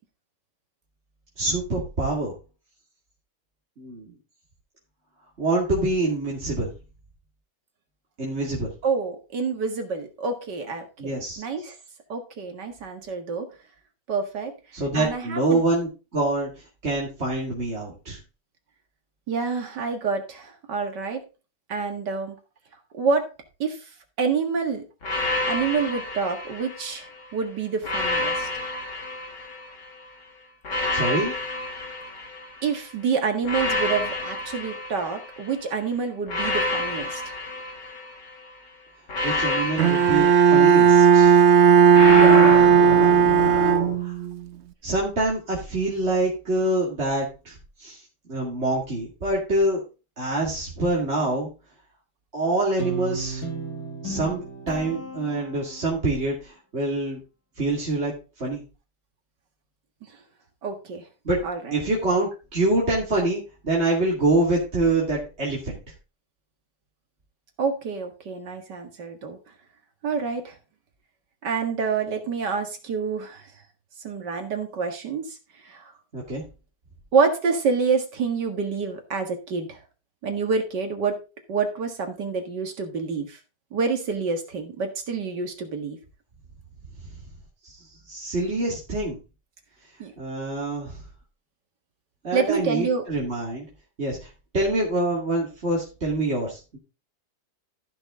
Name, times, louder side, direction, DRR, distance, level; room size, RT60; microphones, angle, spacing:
voice 1, 1.4-2.3 3.8-4.1 5.4-6.7 8.2-8.7 11.0-11.7 14.7-16.5 16.8-18.2 30.9-31.3 39.2-41.4 44.0-44.1 44.8-48.0 48.3-49.8 50.2-51.5 52.3-53.4 54.0-57.2 57.6-58.1 58.4-58.6 61.2-61.4 61.7-65.8 76.1-76.4 87.7-89.2 90.2-91.0 92.2-93.7 94.0-96.8, right 2 dB, 40° right, -3 dB, 2.6 m, -26 dB
voice 2, 8.8-11.7 12.1-13.5 14.1-14.5 14.9-15.6 19.3-21.2 21.7-22.4 22.9-23.3 23.6-23.8 24.2-24.8 25.5-27.0 27.3-28.5 32.6-37.2 42.1-42.5 60.6-61.0 61.4-61.7 67.6-69.4 70.0-70.5 71.4-73.5 74.0-75.4 75.6-75.9 77.1-79.8 80.2-81.2 81.5-83.4 83.7-86.0 90.0-90.1 92.3-93.0, right 5 dB, 75° right, 5 dB, 2.4 m, -27 dB
sound 1, 25.0-27.2 27.8-30.0 30.6-32.8 33.4-35.6 36.3-38.4 39.1-41.3 41.9-44.0, left 2 dB, 90° left, 3.1 m, -29 dB
Bowed string instrument, 39.8-44.3, right 7 dB, 60° right, 0.7 m, -15 dB
Guitar, 52.8-56.1, right 2 dB, 55° left, 2.4 m, -35 dB
14.0 x 6.3 x 3.7 m, 0.32 s
omnidirectional pair, 1.9 m